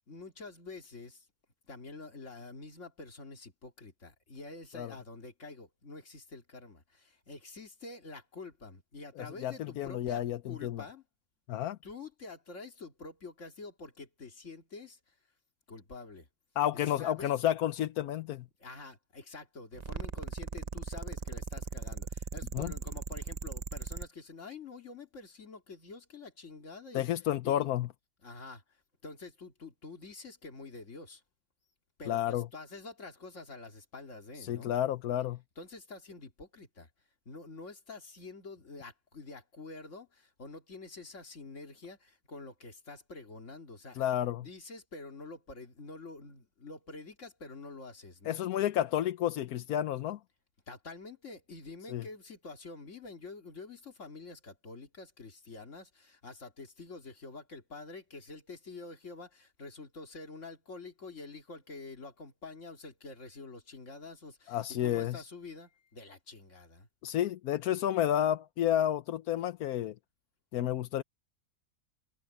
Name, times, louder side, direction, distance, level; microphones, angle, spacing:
voice 1, 0.1-1.3 1.7-11.0 11.8-15.0 15.7-16.3 17.0-17.3 18.6-27.1 27.4-27.7 28.2-28.6 29.0-31.2 32.0-34.7 35.6-36.9 37.3-44.1 44.4-48.4 50.7-66.9, left 3 dB, 55° left, 2.7 m, -47 dB
voice 2, 9.2-10.8 11.5-11.8 16.6-18.5 22.5-22.7 26.9-27.9 32.1-32.5 34.4-35.4 43.9-44.5 48.2-50.2 51.9-52.1 64.5-65.2 67.0-70.0 70.5-71.0, left 11 dB, 85° left, 1.2 m, -31 dB
sound 1, 19.7-24.1, right 5 dB, 35° right, 0.8 m, -38 dB
omnidirectional pair, 1.5 m